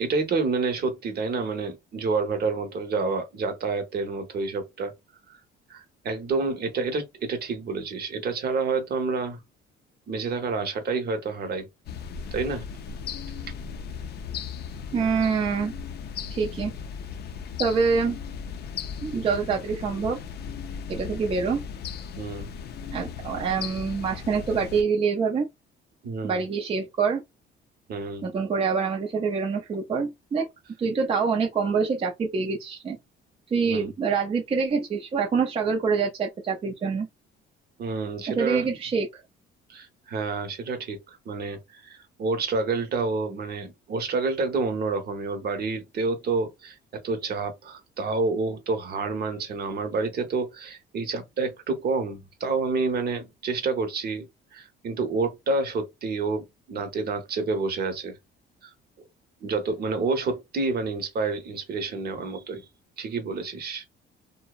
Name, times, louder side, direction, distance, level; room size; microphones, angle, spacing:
voice 1, 0.0-5.0 5.3-5.4 5.7-9.4 10.1-11.7 12.3-12.6 22.2-22.5 26.0-26.4 27.9-28.3 33.7-33.9 37.8-38.7 39.7-54.3 54.5-58.1 58.6-58.7 59.4-62.6 63.0-63.9, right 4 dB, 50° right, 0.7 m, -29 dB
sound 1, 11.9-24.8, left 7 dB, 50° left, 0.4 m, -37 dB
voice 2, 14.9-15.7 16.3-16.7 17.6-18.2 19.0-20.2 20.9-21.6 22.9-25.5 26.2-27.2 28.2-30.5 30.8-33.0 33.5-37.1 38.4-39.2, right 5 dB, 25° right, 0.4 m, -25 dB
2.7 x 2.0 x 2.3 m
cardioid pair, 130°, 21 cm